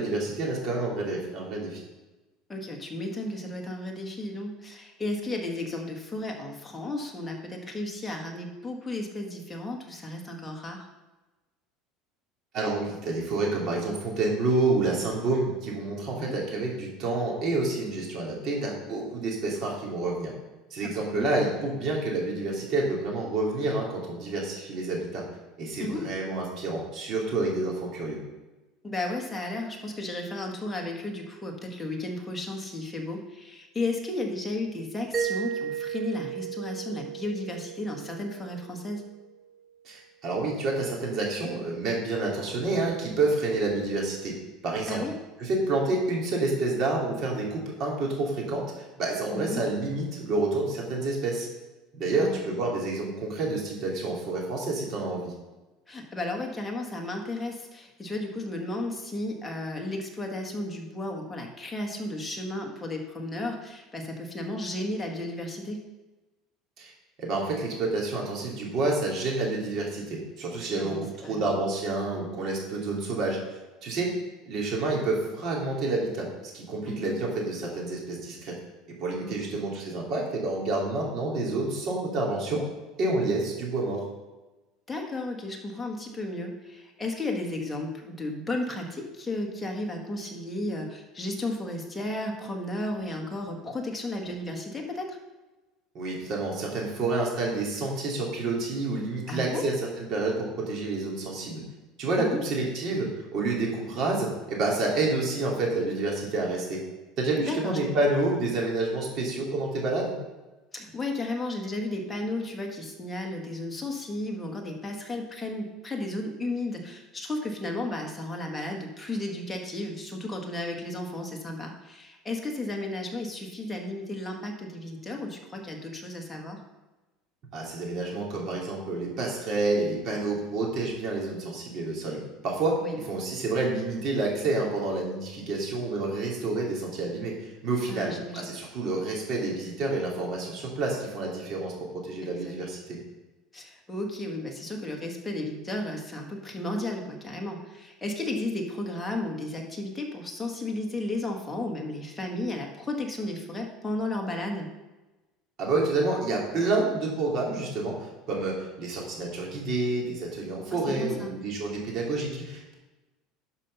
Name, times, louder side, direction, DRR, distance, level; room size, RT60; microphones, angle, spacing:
voice 1, 0.0-1.8 12.5-20.3 20.7-25.2 25.6-28.2 39.8-44.3 44.6-45.0 45.4-51.5 51.9-55.3 66.8-66.9 67.2-73.4 73.8-74.1 74.4-76.3 76.5-78.5 79.0-82.6 83.0-84.0 95.9-101.6 102.0-106.8 107.2-110.2 127.5-132.8 133.0-143.0 155.6-162.7, right 2 dB, 45° right, -2 dB, 3.3 m, -29 dB
voice 2, 2.5-10.9 16.1-16.4 20.8-21.3 25.8-26.1 28.8-39.0 44.9-45.1 49.3-49.6 52.1-52.4 55.9-65.8 70.7-71.5 76.8-77.2 79.2-79.6 84.9-95.2 99.3-99.6 102.2-102.4 107.5-107.8 110.7-126.6 132.8-133.0 137.9-138.6 142.2-142.5 143.5-154.7 160.7-161.3, left 2 dB, 10° left, 1 dB, 1.8 m, -34 dB
Mallet percussion, 35.1-39.7, right 8 dB, 10° right, 1.2 m, -35 dB
12.0 x 5.5 x 5.6 m, 1.1 s
cardioid pair, 145°, 0 cm